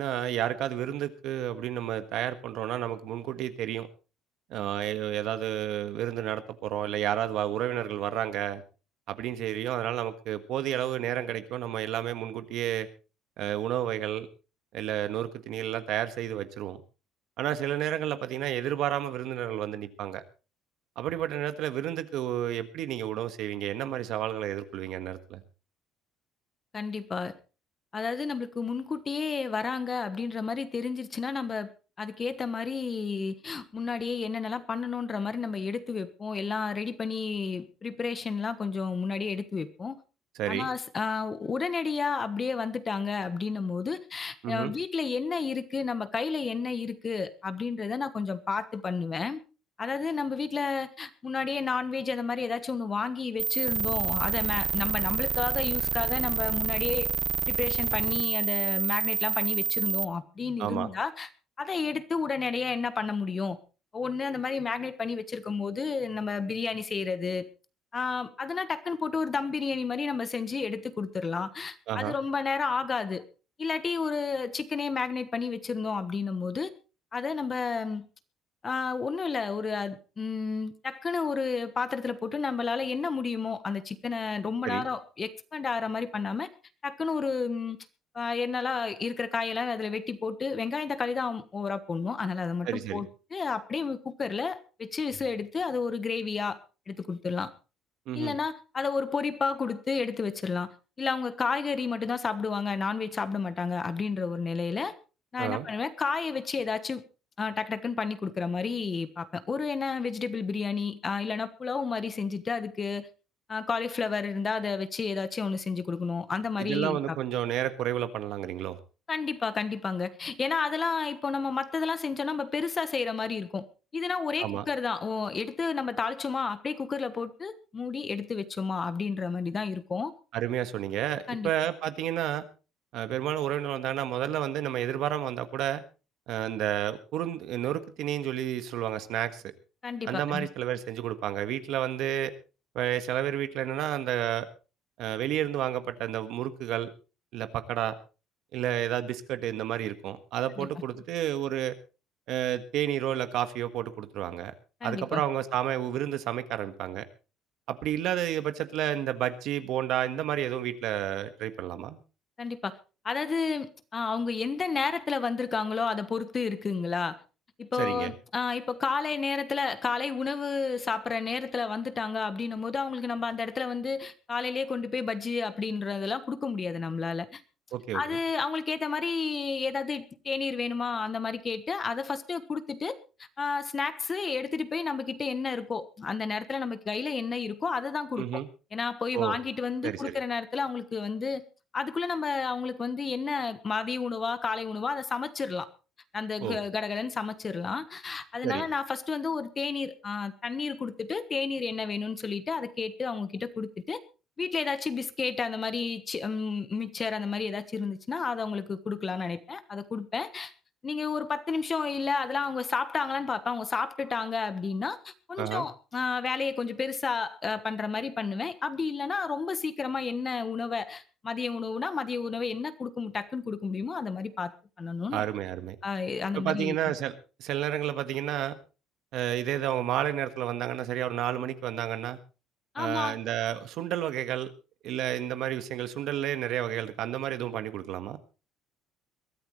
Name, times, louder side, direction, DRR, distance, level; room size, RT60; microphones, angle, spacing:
voice 1, 0.0-3.9 4.5-8.6 9.1-12.9 13.4-14.3 14.7-16.8 17.4-20.2 21.0-25.4 40.4-40.7 44.4-44.7 60.6-60.9 71.9-72.1 84.6-84.8 92.6-93.0 98.1-98.4 105.4-105.7 116.6-118.8 124.4-124.6 130.3-132.4 132.9-135.8 136.3-139.5 140.0-142.3 142.7-144.5 145.0-146.9 147.3-147.9 148.5-151.7 152.3-154.5 154.8-157.0 157.7-162.0 167.7-168.1 177.7-178.0 188.2-188.5 189.1-189.4 189.8-190.2 196.4-196.6 198.4-198.6 215.4-215.6 225.1-225.8 226.3-227.1 227.4-228.6 229.1-232.2 232.8-234.5 234.8-238.2, right 11 dB, 65° right, 10 dB, 1.5 m, -31 dB
voice 2, 26.7-27.3 27.9-31.7 32.0-40.0 40.5-49.4 49.8-57.1 57.5-61.3 61.6-63.6 63.9-67.5 67.9-73.2 73.6-76.7 77.1-78.1 78.6-86.5 86.8-87.8 88.1-96.6 96.9-97.5 98.1-104.9 105.3-107.0 107.4-113.1 113.5-117.2 119.1-123.7 123.9-130.1 131.3-131.5 139.8-140.5 150.6-150.7 154.8-155.2 162.4-162.8 163.0-167.2 167.6-177.4 177.9-188.4 188.7-191.4 191.7-195.7 196.1-204.0 204.4-210.5 210.8-224.5 224.8-225.3 225.8-226.8 232.7-233.2, left 5 dB, 25° left, 13 dB, 1.2 m, -31 dB
sound 1, 53.4-60.0, right 6 dB, 30° right, 0.6 m, -28 dB
22.0 x 13.5 x 3.2 m, 0.33 s
cardioid pair, 150°, 0 cm